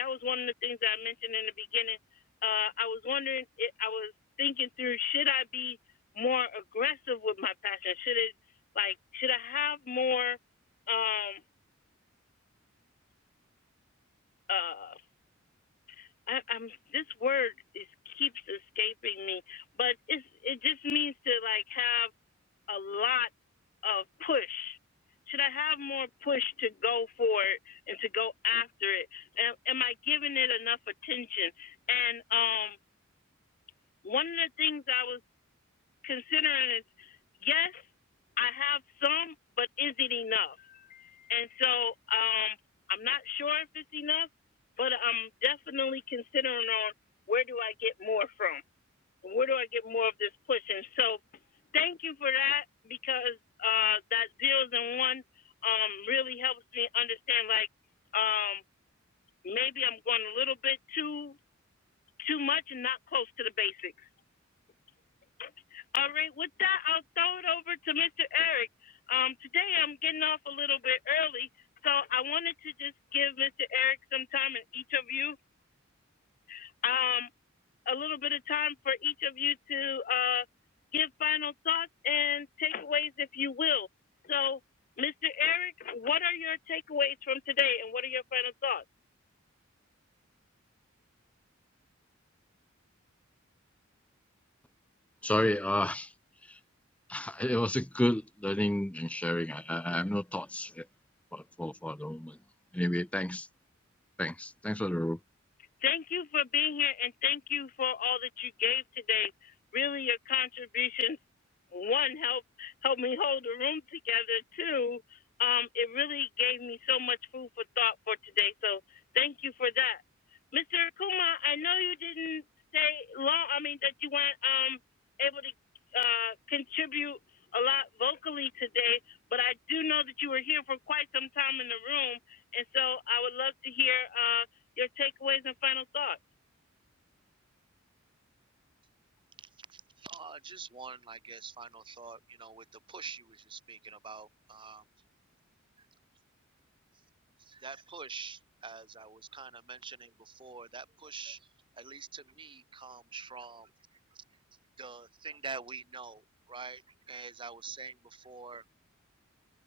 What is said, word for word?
that was one of the things that I mentioned in the beginning. Uh, I was wondering, if, I was thinking through, should I be more aggressive with my passion? Should it, like, should I have more, um, uh, I, I'm, this word is keeps escaping me, but it's, it just means to, like, have a lot of push. Should I have more push to go for it and to go after it? Am, am I giving it enough attention? And um, one of the things I was considering is, yes, I have some, but is it enough? And so um, I'm not sure if it's enough, but I'm definitely considering on where do I get more from? Where do I get more of this push? And so thank you for that, because uh, that zeros and one um, really helps me understand, like, um, maybe I'm going a little bit too too much and not close to the basics. All right, with that, I'll throw it over to Mister Eric. Um, today I'm getting off a little bit early, so I wanted to just give Mister Eric some time, and each of you, um, a little bit of time for each of you to uh, give final thoughts and takeaways, if you will. So, Mister Eric, what are your takeaways from today, and what are your final thoughts? Sorry, uh, it was a good learning and sharing. I, I have no thoughts for, for, for the moment. Anyway, thanks. Thanks. Thanks for the room. Thank you for being here, and thank you for all that you gave today. Really, your contributions, one, helped help me hold the room together. Two, um, it really gave me so much food for thought for today. So thank you for that. Mister Akuma, I know you didn't stay long. I mean, that you weren't um, able to uh, contribute a lot vocally today, but I do know that you were here for quite some time in the room. And so I would love to hear uh, your takeaways and final thoughts. Uh, just one, I guess, final thought, you know, with the push you were just speaking about. Um, that push, as I was kind of mentioning before, that push, at least to me, comes from the thing that we know, right? As I was saying before,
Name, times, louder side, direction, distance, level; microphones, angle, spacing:
voice 1, 0.0-2.0 2.4-4.1 4.4-5.8 6.2-8.3 8.8-10.4 10.9-11.4 14.5-15.0 16.0-22.1 22.7-23.3 23.8-24.8 25.3-30.8 31.0-32.8 34.0-35.2 36.0-37.1 37.4-37.8 38.4-42.6 42.9-44.3 44.8-46.9 47.3-48.6 49.2-51.2 51.7-55.2 55.6-57.7 58.1-58.6 59.4-61.4 62.2-63.9 65.4-68.7 69.1-71.5 71.8-75.4 76.5-77.3 77.9-80.5 80.9-83.9 84.3-84.6 85.0-88.8 105.8-109.3 109.7-111.2 111.7-115.0 115.4-118.8 119.1-120.0 120.5-122.4 122.7-124.8 125.2-125.5 125.9-127.2 127.5-129.0 129.3-132.2 132.5-134.5 134.8-136.2, left 8 dB, 40° left, 0.5 m, -30 dB
voice 2, 95.2-96.1 97.1-100.8 101.3-102.4 102.7-103.5 104.2-105.2, left 1 dB, 5° left, 0.7 m, -31 dB
voice 3, 139.4-144.8 147.4-151.5 151.8-153.7 154.1-154.2 154.8-156.8 157.1-158.6, right 5 dB, 25° right, 2.1 m, -45 dB
head